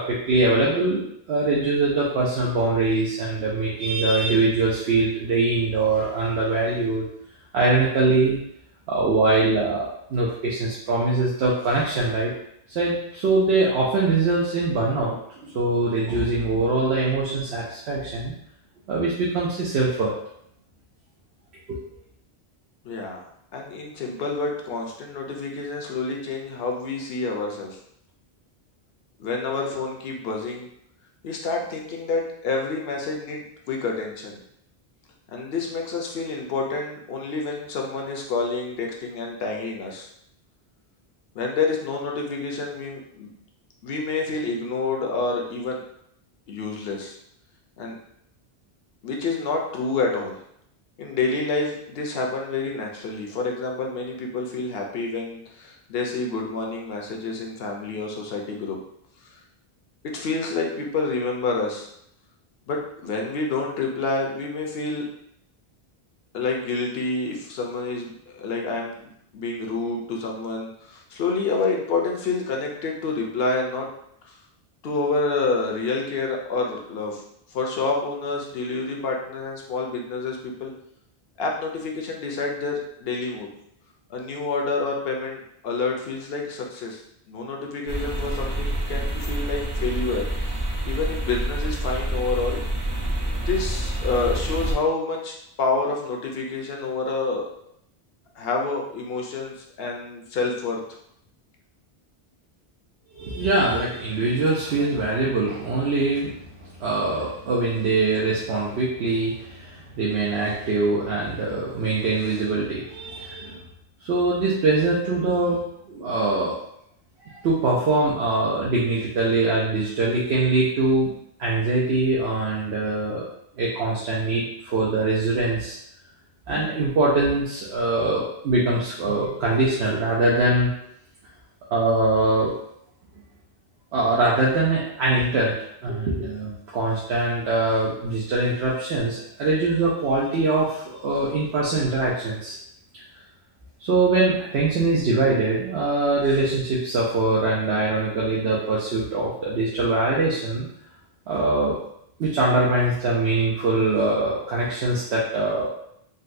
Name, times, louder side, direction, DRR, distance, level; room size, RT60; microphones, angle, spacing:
voice 1, 0.0-7.1 7.5-8.4 8.9-12.3 12.7-15.2 15.4-18.3 18.9-20.1 21.7-21.8 103.1-113.6 114.0-115.6 115.9-116.6 117.2-121.1 121.4-123.3 123.6-125.8 126.5-130.7 131.7-132.5 133.9-135.6 135.8-142.6 143.8-150.7 151.3-151.8 152.2-155.7, right 2 dB, 80° right, -5 dB, 0.9 m, -23 dB
voice 2, 22.8-23.2 23.5-27.8 29.2-30.7 31.2-34.4 35.3-40.1 41.3-43.3 43.8-45.8 46.5-47.2 47.8-48.0 49.0-50.4 51.0-58.8 60.0-61.9 62.7-65.1 66.3-68.9 69.3-73.9 74.3-74.4 74.8-77.2 77.5-80.7 81.4-83.5 84.1-87.0 87.3-92.6 93.5-97.5 98.4-100.8, left 3 dB, 75° left, 0 dB, 0.8 m, -28 dB
sound 1, 87.9-94.7, right 1 dB, 35° right, 0.4 m, -27 dB
3.9 x 2.2 x 2.5 m, 0.72 s
omnidirectional pair, 1.1 m